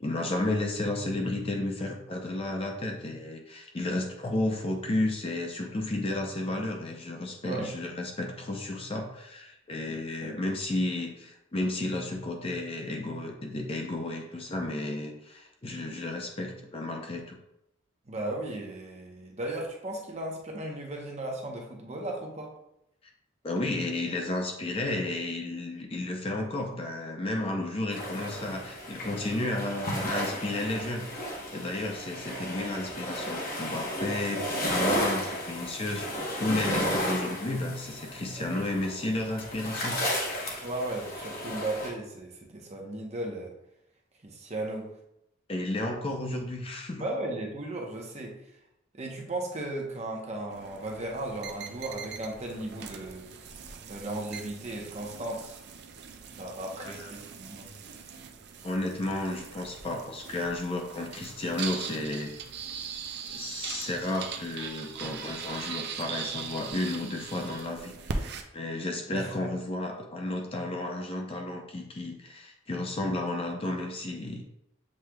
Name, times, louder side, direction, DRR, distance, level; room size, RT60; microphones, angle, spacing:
voice 1, 0.0-17.4 23.4-31.1 31.5-40.0 45.5-47.1 56.8-57.1 58.6-62.4 63.3-68.2 68.5-74.4, left 2 dB, 30° left, 2 dB, 0.5 m, -32 dB
voice 2, 9.9-10.3 18.1-22.5 38.4-38.7 40.6-43.5 44.2-44.9 47.0-48.4 48.9-53.3 53.8-55.6 56.4-57.7 69.1-69.3, right 1 dB, 35° right, 0 dB, 0.8 m, -36 dB
sound 1, 27.9-41.9, equal, 45° left, 1.0 m, -33 dB
sound 2, 50.5-68.4, right 5 dB, 55° right, 0.4 m, -40 dB
7.4 x 3.2 x 2.2 m, 0.82 s
head